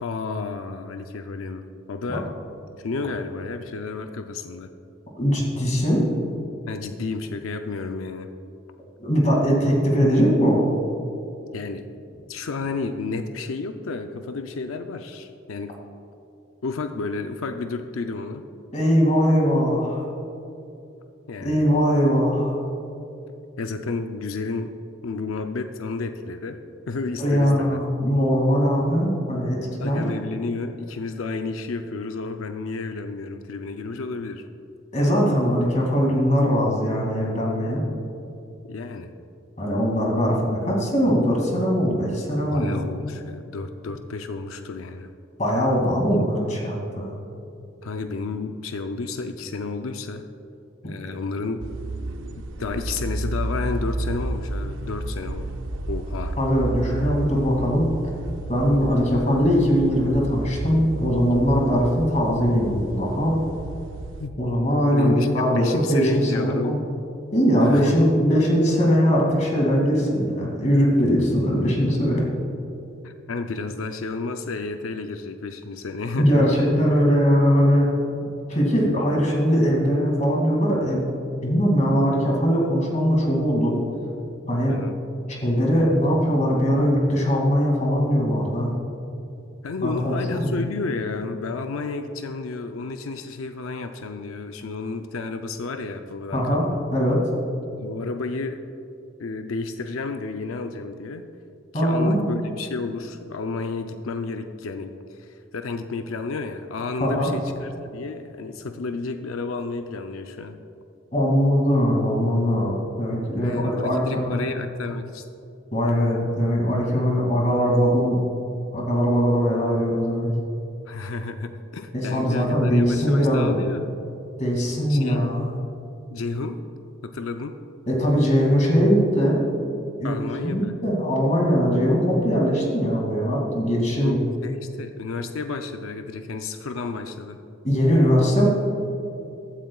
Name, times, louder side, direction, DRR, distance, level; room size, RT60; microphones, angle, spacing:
voice 1, 0.0-2.3 2.8-4.7 6.7-8.3 11.5-11.9 12.3-15.8 16.6-18.4 21.3-21.7 23.6-24.7 25.0-26.6 26.9-27.8 29.8-34.5 38.6-39.1 42.5-45.1 46.1-46.3 47.8-50.2 50.8-51.6 52.6-55.5 55.9-56.4 64.2-64.3 64.9-66.8 67.6-68.1 73.0-76.4 84.7-85.0 89.6-96.8 97.8-98.6 99.2-101.3 101.7-110.6 113.4-115.3 120.9-123.9 124.9-125.3 126.1-126.6 127.0-127.6 130.0-130.7 134.0-137.4, left 3 dB, 90° left, 7 dB, 0.5 m, -31 dB
voice 2, 5.2-6.0 9.0-10.7 18.7-20.1 21.4-22.6 27.2-30.0 34.9-37.8 39.6-42.8 45.4-47.1 56.4-57.9 58.5-63.4 64.4-66.8 67.3-72.2 76.2-77.9 78.5-81.0 81.4-83.8 84.5-84.8 85.3-88.8 89.8-90.6 96.3-96.7 96.9-97.2 101.7-102.2 107.0-107.3 111.1-114.4 115.7-118.2 118.7-120.3 121.9-123.6 124.4-125.5 127.9-129.4 130.0-130.1 130.4-134.2 137.6-138.5, equal, 35° left, -2 dB, 2.4 m, -21 dB
sound 1, 51.6-64.3, right 2 dB, 70° right, 0.6 m, -32 dB
15.5 x 13.0 x 2.4 m, 2.7 s
head